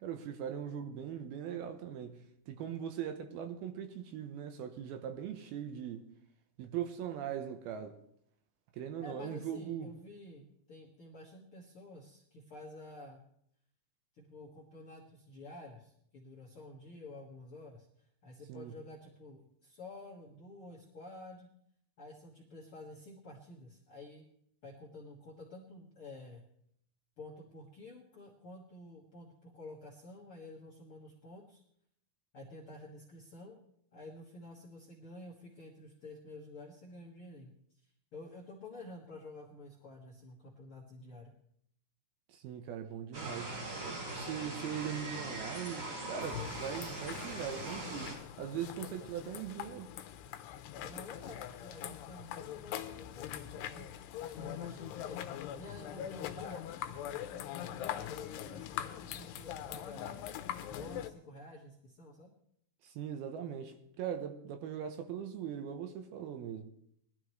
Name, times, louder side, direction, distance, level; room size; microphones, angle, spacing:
voice 1, 0.0-6.1 6.6-8.0 8.7-9.9 18.5-18.7 42.3-49.9 62.8-66.7, right 9 dB, 75° right, 2.6 m, -40 dB
voice 2, 9.0-13.2 14.1-21.5 22.0-24.3 24.6-26.4 27.2-31.6 32.3-33.6 33.9-37.5 38.1-41.3 50.8-53.9 54.3-60.2 60.7-62.3, left 2 dB, 55° left, 1.6 m, -50 dB
sound 1, 43.1-48.2, right 2 dB, 35° right, 3.2 m, -41 dB
sound 2, 46.2-61.1, left 11 dB, 85° left, 2.8 m, -42 dB
21.0 x 12.5 x 3.2 m
omnidirectional pair, 4.8 m